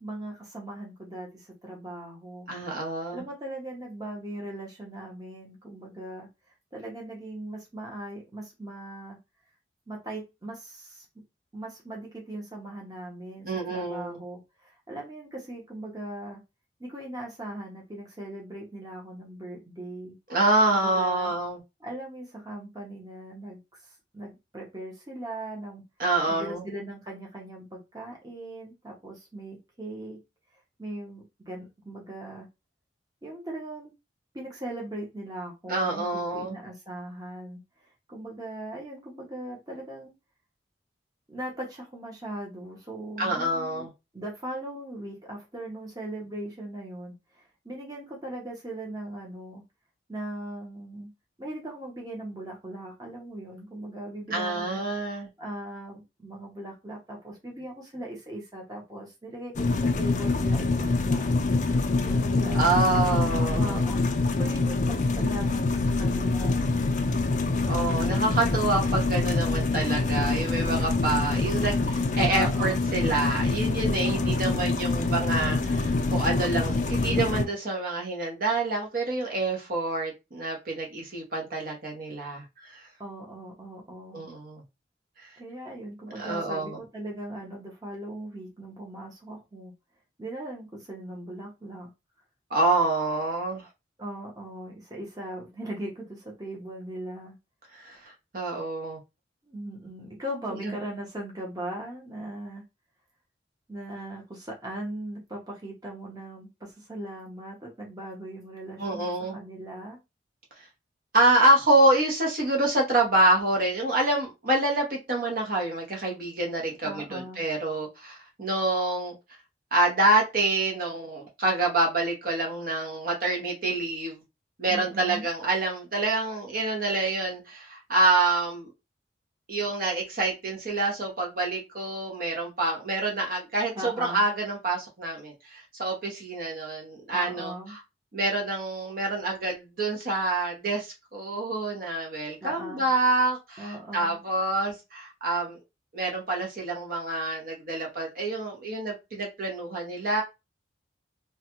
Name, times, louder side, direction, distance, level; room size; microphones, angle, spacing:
voice 1, 0.0-2.5 3.1-6.3 6.7-9.2 9.9-11.0 11.5-16.4 16.8-20.2 20.7-21.3 21.8-25.8 26.3-30.2 30.8-32.5 33.2-33.9 34.3-40.1 41.3-43.9 44.1-49.6 50.1-51.1 51.4-61.4 62.0-62.8 63.6-64.0 64.2-66.7 72.3-72.8 74.0-74.7 83.0-84.3 85.4-89.7 90.2-91.9 94.0-97.4 99.4-102.6 103.7-110.0 116.8-117.4 124.7-125.3 133.7-134.2 137.1-137.7 142.4-142.9 143.6-144.2, right 1 dB, 20° right, 0.9 m, -39 dB
voice 2, 2.5-3.2 13.4-14.2 20.3-21.6 26.0-26.6 35.7-36.6 43.2-43.9 54.3-55.3 62.5-63.8 67.7-82.9 84.1-84.6 85.2-85.3 86.2-86.8 92.5-93.7 97.7-99.0 100.6-100.7 108.8-109.4 111.1-119.1 119.7-124.2 124.6-128.7 129.5-137.8 138.1-145.6 145.9-150.2, right 2 dB, 50° right, 1.0 m, -27 dB
sound 1, 59.5-77.4, left 3 dB, 45° left, 0.4 m, -25 dB
3.1 x 2.2 x 2.9 m
head